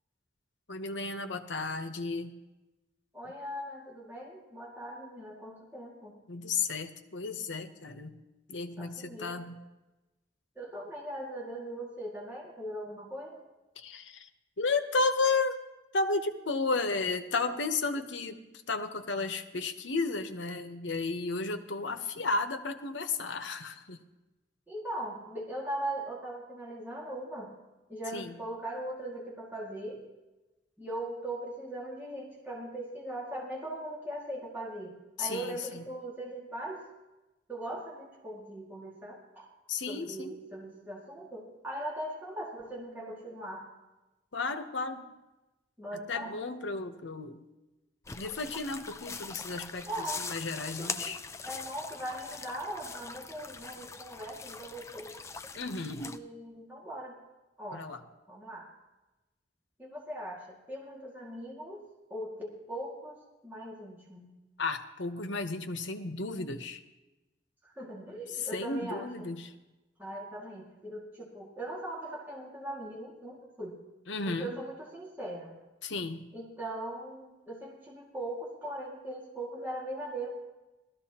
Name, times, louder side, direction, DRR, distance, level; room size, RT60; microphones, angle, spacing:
voice 1, 0.7-2.4 6.3-8.1 8.5-9.6 13.8-14.3 14.6-15.6 15.9-18.4 18.7-24.0 28.1-28.3 35.2-35.8 39.7-40.3 44.3-45.0 45.9-47.4 48.1-49.9 50.3-51.2 55.6-56.2 57.7-58.0 64.6-66.8 68.5-69.5 74.1-74.6 75.8-76.3, left 3 dB, 85° left, 8 dB, 0.9 m, -33 dB
voice 2, 3.1-6.2 8.8-9.4 10.6-13.4 24.7-27.5 27.9-30.0 30.8-36.8 37.5-39.5 39.9-43.7 45.8-46.3 49.9-50.2 50.8-51.1 51.4-55.2 56.0-57.2 57.6-57.9 58.3-58.7 59.8-64.3 67.6-69.1 70.0-73.8 74.3-75.6 76.3-80.3, right 1 dB, 10° right, -5 dB, 2.1 m, -40 dB
sound 1, 48.0-56.2, left 4 dB, 15° left, 0.4 m, -42 dB
19.0 x 13.5 x 2.9 m, 1.1 s
head